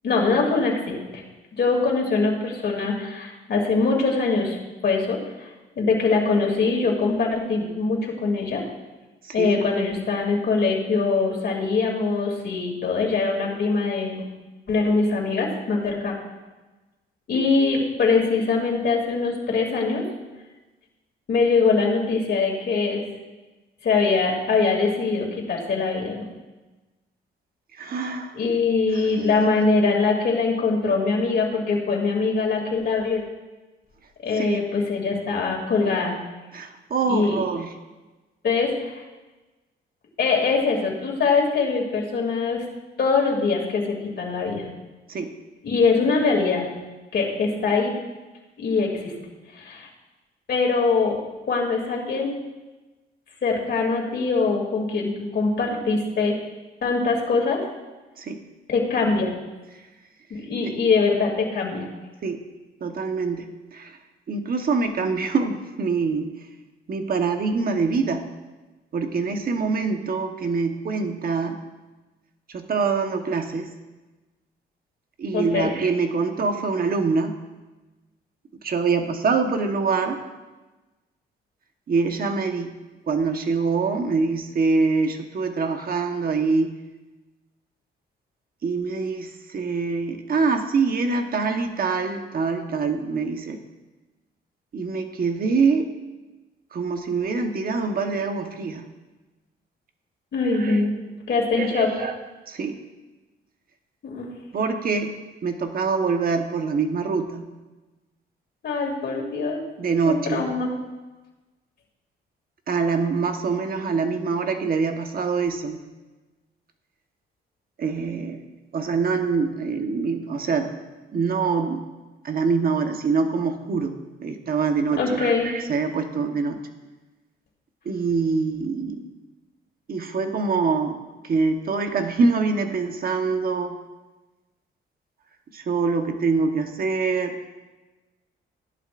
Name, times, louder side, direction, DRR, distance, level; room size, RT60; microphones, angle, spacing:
voice 1, 0.0-1.2 1.5-4.6 4.8-5.5 5.8-8.6 9.3-14.2 14.7-16.1 17.3-20.1 21.3-23.0 23.8-26.3 28.3-33.2 34.2-36.2 37.0-37.4 38.4-39.0 40.2-42.6 43.0-44.7 45.6-46.6 47.1-47.9 48.6-49.1 49.5-49.9 50.5-51.2 51.5-52.4 53.4-56.4 56.8-57.6 58.7-59.3 60.3-61.9 75.3-75.7 100.3-100.9 101.3-101.9 104.0-104.3 108.6-109.6 110.0-110.7 125.0-125.5, left 4 dB, 55° left, -1 dB, 2.9 m, -23 dB
voice 2, 9.2-9.6 27.8-28.3 28.9-29.1 34.4-34.6 36.5-37.7 45.1-45.3 58.2-58.4 62.2-62.4 62.8-64.0 64.3-66.3 66.9-68.2 68.9-71.6 72.5-73.7 75.2-77.4 78.6-80.2 81.9-82.7 83.1-86.7 88.6-93.6 94.7-95.9 96.7-98.8 100.6-100.9 101.6-102.1 102.5-102.8 104.5-105.1 105.4-107.4 109.8-110.5 112.7-115.8 117.8-118.4 118.7-120.7 121.1-121.8 122.2-123.9 124.2-126.6 127.8-129.0 129.9-131.0 131.2-133.8 135.5-137.4, right 4 dB, 50° right, 5 dB, 1.3 m, -24 dB
14.5 x 11.0 x 2.6 m, 1.2 s
cardioid pair, 90°, 20 cm